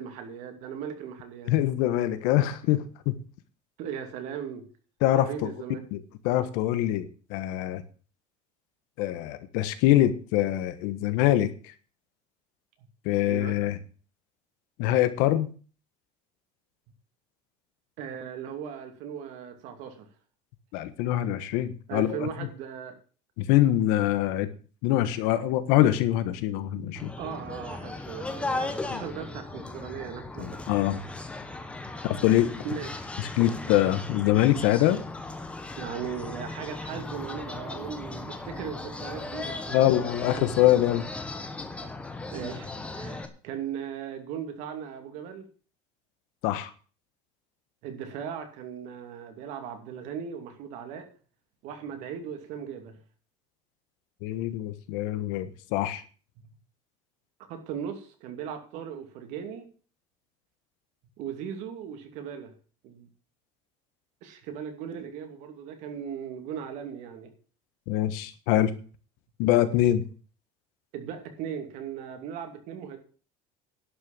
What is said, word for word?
المحليات ده، انا ملك المحليات. الزمالك ها. يا سلام. تعرف حبيبي تقول الزمالك. لي تعرف تقول لي آه آه تشكيلة آه الزمالك ايوه. في نهائي القرن. آه اللي هو ألفين وتسعتاشر. لا ألفين وواحد وعشرين اه لا ألفين وواحد. اه ألفين واتنين وعشرين آه، واحد وعشرين واحد وعشرين اه واحد وعشرين. اه آه، آه، الموسم ده بتاع الكونفدرالية ده. اه تعرف تقول لي ماشي. تشكيلة آه الزمالك ساعتها. يعني حاجة تحزن ان انا اقول تفتكر الذكريات دي، بس يلا آخر يعني سؤال يلا. يلا. كان آه، الجون بتاعنا ابو جبل. صح. الدفاع كان آه، بيلعب عبد الغني ومحمود علاء واحمد عيد واسلام جابر. عيد واسلام جابر. صح. خط النص كان بيلعب طارق وفرجاني وزيزو وشيكابالا. شيكابالا الجون اللي جابه برضو ده كان جون عالمي يعني. ماشي حلو. بقى اتنين. اتبقى اتنين، كان بنلعب باتنين مهاجمين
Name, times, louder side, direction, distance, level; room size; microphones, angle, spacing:
voice 1, 0.0-1.5 3.8-4.6 5.2-5.8 13.2-13.6 18.0-20.1 21.9-23.0 27.2-30.6 32.6-33.0 35.8-40.0 40.4-40.5 42.3-45.5 47.8-51.1 51.6-52.9 57.5-59.7 61.2-62.5 62.8-63.1 64.2-67.3 70.9-73.0, right 8 dB, 50° right, 2.6 m, -38 dB
voice 2, 1.5-3.2 5.0-5.5 5.9-7.8 9.0-11.5 13.0-13.8 14.8-15.5 20.7-22.3 23.4-24.5 24.8-27.1 28.9-29.0 30.4-31.0 32.0-32.5 33.3-35.0 39.7-41.1 46.4-46.7 54.2-56.0 67.9-68.7 69.4-70.0, left 13 dB, 65° left, 1.4 m, -24 dB
sound 1, 26.9-43.3, left 2 dB, 10° left, 1.1 m, -37 dB
11.5 x 6.6 x 8.5 m
cardioid pair, 180°, 15 cm